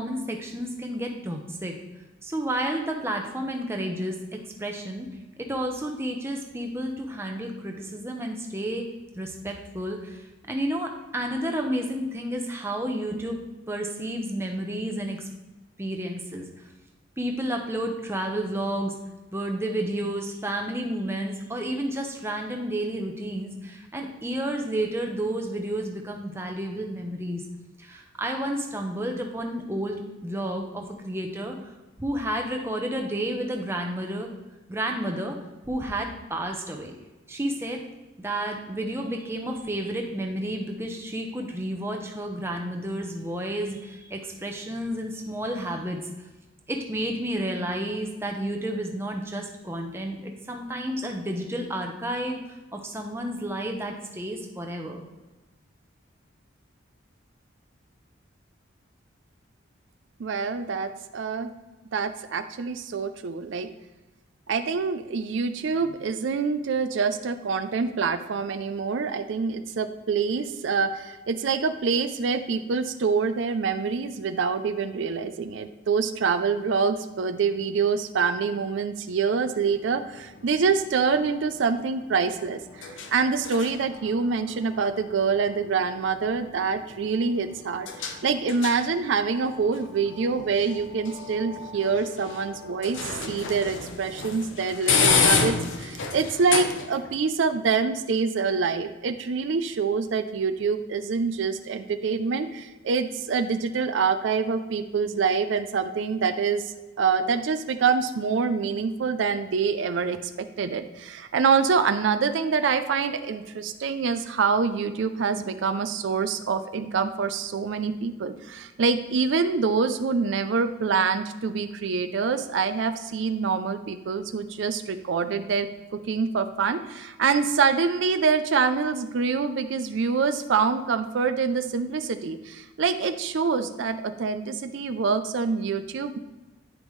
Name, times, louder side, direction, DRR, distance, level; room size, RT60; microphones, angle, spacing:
voice 1, 0.0-1.7 2.2-5.1 5.4-8.9 9.1-13.4 13.7-15.3 15.8-16.5 17.2-18.9 19.3-27.4 27.8-31.7 32.0-34.3 34.7-35.3 35.7-36.9 37.3-37.8 38.2-46.1 46.7-55.0, right 1 dB, 10° right, 2 dB, 0.7 m, -31 dB
voice 2, 60.2-61.5 61.9-63.7 64.5-136.2, right 5 dB, 70° right, 9 dB, 0.4 m, -26 dB
sound 1, 79.7-97.2, left 5 dB, 70° left, 0.8 m, -31 dB
9.8 x 5.2 x 3.2 m, 1.1 s
head